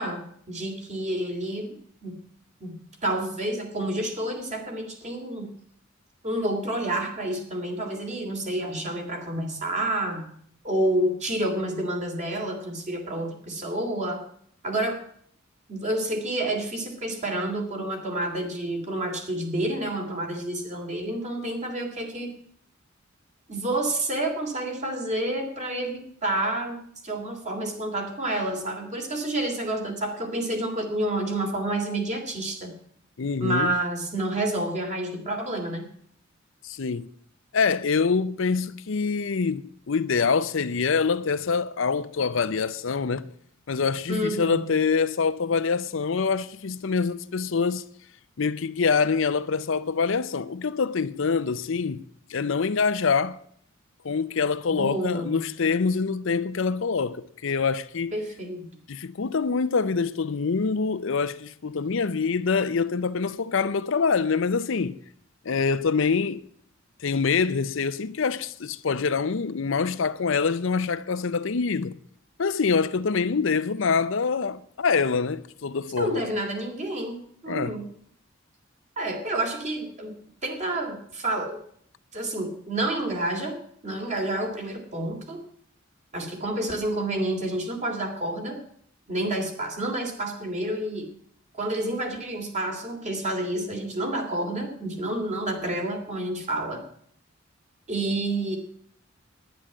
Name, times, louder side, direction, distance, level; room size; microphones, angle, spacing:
voice 1, 0.0-1.7 2.0-2.2 2.6-5.5 6.2-10.3 10.6-14.2 14.6-15.0 15.7-22.3 23.5-32.8 33.4-35.8 44.1-44.8 54.7-55.5 58.1-58.8 76.0-77.8 79.0-80.1 80.4-81.6 82.1-85.4 86.1-88.6 89.1-91.1 91.5-96.8 97.9-98.6, right 1 dB, 35° right, 3.2 m, -29 dB
voice 2, 33.2-33.8 36.6-37.1 37.5-43.3 43.7-47.8 48.4-52.0 52.3-53.4 54.0-58.2 58.9-65.0 65.4-66.4 67.0-72.0 72.4-76.3 77.5-77.7, left 5 dB, 65° left, 0.6 m, -25 dB
10.5 x 10.0 x 7.5 m
head